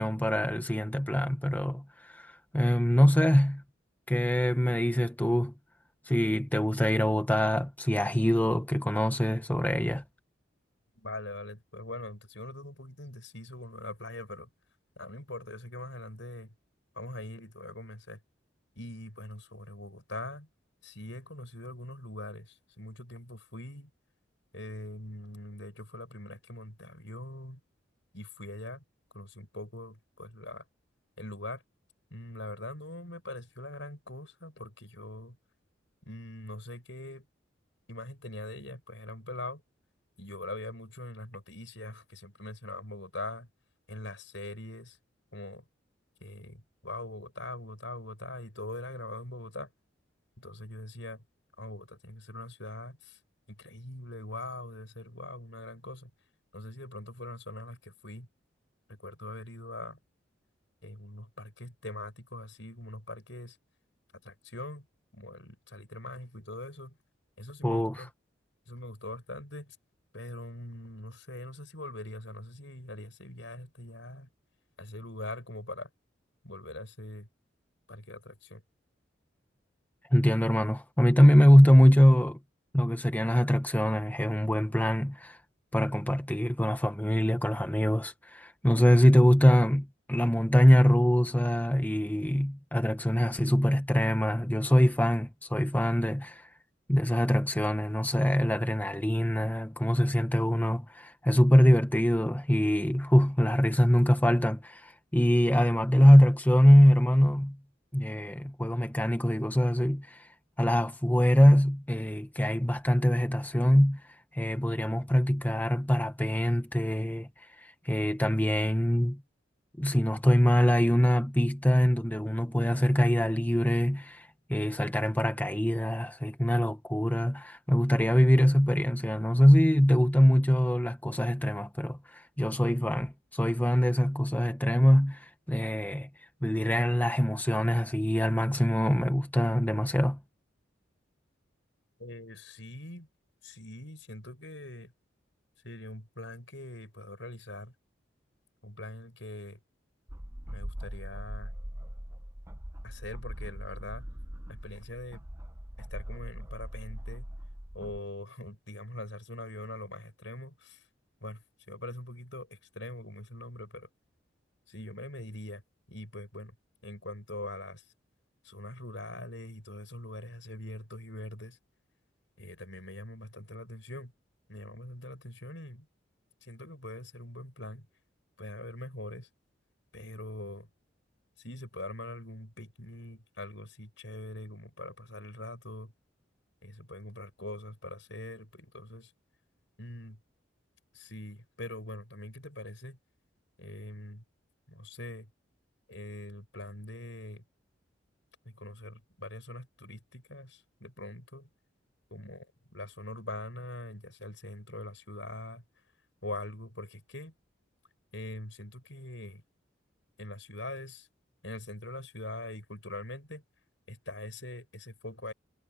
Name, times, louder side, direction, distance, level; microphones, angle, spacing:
voice 1, 0.0-3.6 4.1-5.5 6.1-10.0 67.6-68.1 80.1-82.4 82.7-85.4 85.7-96.5 96.9-107.6 107.9-110.2 110.6-114.0 114.3-117.3 117.6-119.2 119.8-136.1 136.4-140.2, equal, 10° left, 1.3 m, -23 dB
voice 2, 10.9-14.5 15.0-16.5 16.9-18.2 18.7-20.5 20.8-23.9 24.5-27.6 28.1-28.8 29.1-30.6 31.2-31.6 32.1-35.4 36.0-37.2 37.9-39.6 40.2-43.5 43.9-45.0 45.3-45.6 46.2-49.7 50.4-51.2 51.6-53.2 53.5-56.1 56.5-58.3 58.9-60.0 60.8-63.6 64.2-64.9 65.1-67.0 67.4-68.1 68.7-69.8 70.1-74.3 74.8-75.9 76.4-77.3 77.9-78.6 142.0-143.1 143.4-144.9 145.6-147.7 148.6-149.6 150.5-151.5 152.8-154.0 154.5-155.2 155.8-157.2 157.7-160.8 161.2-163.9 164.7-165.6 165.9-166.5 166.8-167.8 168.4-171.6 172.4-174.1 174.5-175.9 176.4-177.9 178.4-179.3 179.9-180.7 181.4-185.9 186.6-189.1 189.8-190.2 190.9-193.0 193.6-194.2 194.7-195.3 195.9-197.4 198.4-201.5 202.1-202.5 202.7-205.6 206.2-207.3 208.1-209.4 210.2-211.1 211.4-213.4 213.9-215.3, left 1 dB, 70° left, 6.8 m, -42 dB
sound 1, 150.1-158.0, equal, 15° right, 1.2 m, -41 dB
head